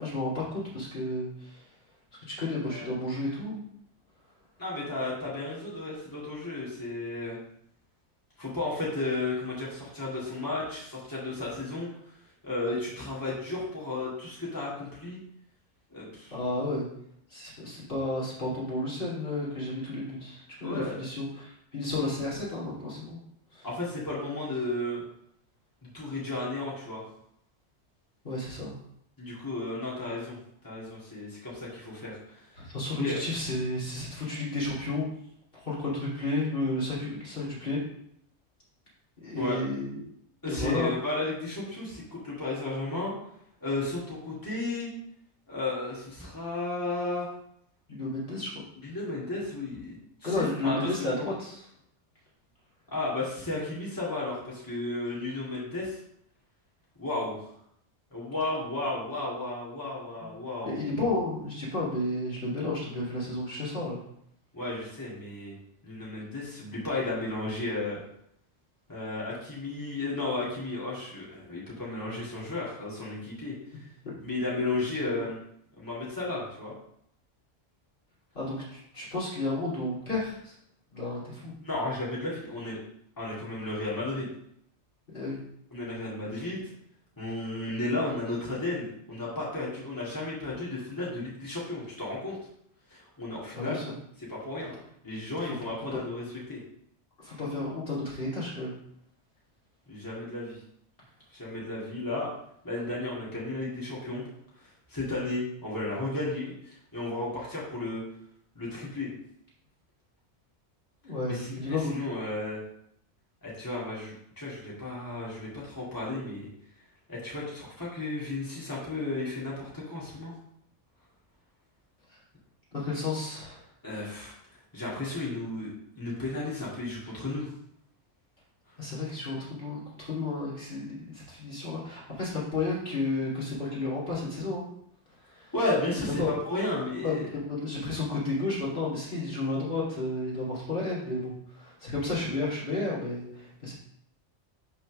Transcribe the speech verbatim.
Ah, je me rends pas compte parce que, parce que tu connais, moi je suis dans mon jeu et tout. Non, mais t'as, t'as bien raison de rester dans ton jeu. C'est... Faut pas, en fait, euh, comment dire, sortir de son match, sortir de sa saison. Euh, et tu travailles dur pour euh, tout ce que t'as accompli. Euh, pff, Ah ouais, c'est c'est pas, c'est pas en tombant le seul euh, que j'ai mis tous les buts. Tu connais la ouais. finition. Finition de la C R sept, hein, maintenant c'est bon. En fait, c'est pas le moment de, de tout réduire à néant, tu vois. Ouais, c'est ça. Du coup, euh, non, t'as raison. T'as raison, c'est c'est comme ça qu'il faut faire. De toute façon, Et, l'objectif c'est c'est cette foutue Ligue des Champions, prendre le quadruplé, le cinq duplé, ouais. et, et C'est voilà. bah, la Ligue des Champions, c'est contre le Paris Saint-Germain. Euh, sur ton côté, euh, ce sera Nuno Mendes, je crois. Nuno Mendes, oui. Ah non, C'est Nuno ah, Mendes, c'est à droite. ah, bah si c'est Hakimi, ça va alors, parce que euh, Nuno Mendes, waouh, waouh, waouh, waouh, waouh, waouh, Et waouh. il est bon, hein, je dis pas, mais je le mélange, t'as bien vu la saison que je fais ça, là. Ouais, je sais, mais Nuno Mendes, n'oublie pas, il a mélangé euh, euh, Hakimi. euh, Non, Hakimi, oh, je- il peut pas mélanger son joueur, hein, son équipier. Mais il a mélangé euh, Mohamed Salah, tu vois. Ah, donc tu, tu penses qu'il y a un monde où on perd? Non, t'es fou. Non, jamais de la vie. On est, on est quand même le Real Madrid. Euh, On est le Real Madrid. On est là, on a notre A D N. On n'a pas perdu, on n'a jamais perdu de finale de Ligue des Champions. Tu t'en rends compte? On est en T'as vu finale, ça? c'est pas pour rien. Les gens, ils vont Faut apprendre à nous pas, respecter. faut pas faire honte à notre héritage, quand même. Jamais de la vie. Jamais de la vie. Là, l'année dernière, on a gagné la Ligue des Champions. Cette année, on va la regagner. Et on va repartir pour le, le triplé. Mais, Ouais, si- mais minimum. sinon, euh, eh, tu vois, bah, je, tu vois, je voulais pas, je voulais pas trop en parler, mais eh, tu vois, tu trouves pas que Vinicius, un peu, euh, il fait n'importe quoi en ce moment? Dans quel sens? Euh, pff, j'ai l'impression qu'il nous, il nous pénalise un peu, il joue contre nous. Ah, c'est vrai qu'ils jouent contre nous, contre nous hein, avec ces- cette finition-là. Après, c'est pas pour rien que, que c'est moi qui le remplace cette saison, hein. Ouais, bien sûr, c'est pas Maintenant, pour rien, ouais, mais maintenant, j'ai pris son côté gauche, maintenant, mais il joue à droite, euh, il doit avoir trop la haine, mais bon. C'est comme ça, je suis meilleur, je suis meilleur, mais, mais c'est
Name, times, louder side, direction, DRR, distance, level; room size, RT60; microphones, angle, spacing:
voice 1, 0.0-1.6 2.1-3.6 16.3-16.9 17.3-23.2 23.5-23.7 28.2-28.8 32.6-35.1 35.6-37.8 39.2-40.0 40.4-40.9 47.9-48.5 50.2-51.7 60.6-64.0 75.1-75.2 78.3-80.5 80.9-81.5 85.1-85.4 93.5-93.8 95.4-95.5 95.9-96.0 97.2-98.7 111.0-112.0 122.1-122.2 122.7-123.6 128.8-134.7 135.3-135.5 136.2-136.3 137.0-143.7, left 2 dB, 50° left, -7 dB, 2.7 m, -32 dB
voice 2, 4.6-7.4 8.4-12.1 12.4-15.2 15.9-16.3 20.6-21.0 23.6-25.0 25.8-27.0 29.2-30.4 30.6-32.5 33.0-33.2 39.4-39.6 40.4-43.1 43.6-44.9 45.5-47.3 48.8-51.2 52.9-56.0 57.0-57.4 58.1-60.8 64.5-65.5 65.8-68.0 68.9-73.5 74.2-75.4 75.8-76.7 81.6-82.8 83.2-84.3 85.7-86.7 87.2-92.4 92.9-93.9 94.2-94.7 95.0-96.6 99.9-100.6 101.3-102.3 102.6-104.3 104.6-108.0 108.5-109.1 111.3-112.6 113.4-116.5 117.1-120.3 123.8-127.5 135.5-137.3, left 2 dB, 15° left, -7 dB, 2.3 m, -33 dB
6.1 x 4.4 x 6.2 m, 0.70 s
omnidirectional pair, 1.2 m